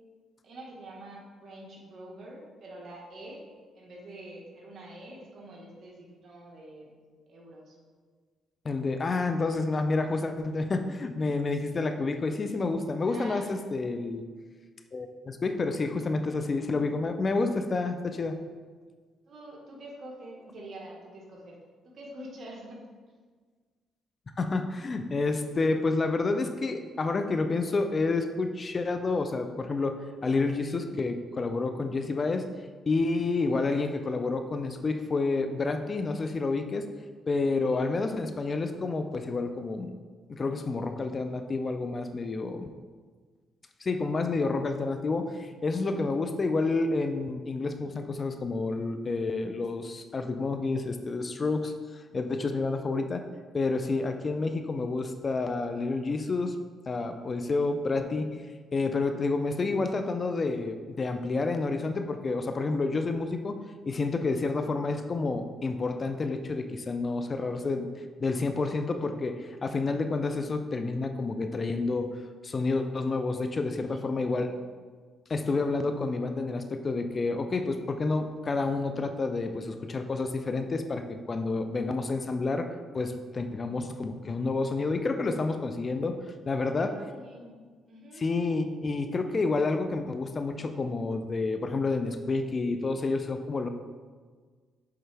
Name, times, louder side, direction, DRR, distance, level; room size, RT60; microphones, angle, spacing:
voice 1, 0.4-3.4 3.7-6.9 7.3-7.7 13.1-13.5 19.3-21.6 21.8-22.8 37.6-38.0 67.0-67.9 73.8-74.6 86.5-87.6 87.9-88.3, right 1 dB, 55° right, -2 dB, 1.5 m, -46 dB
voice 2, 8.6-14.3 14.9-18.4 24.4-32.5 32.9-36.9 37.3-40.0 40.3-42.7 43.8-56.6 56.9-58.3 58.7-63.6 63.9-67.9 68.2-72.2 72.4-74.5 75.3-87.0 88.2-93.7, left 3 dB, 35° left, 7 dB, 0.4 m, -29 dB
6.6 x 4.3 x 3.4 m, 1.5 s
cardioid pair, 90°, 0 cm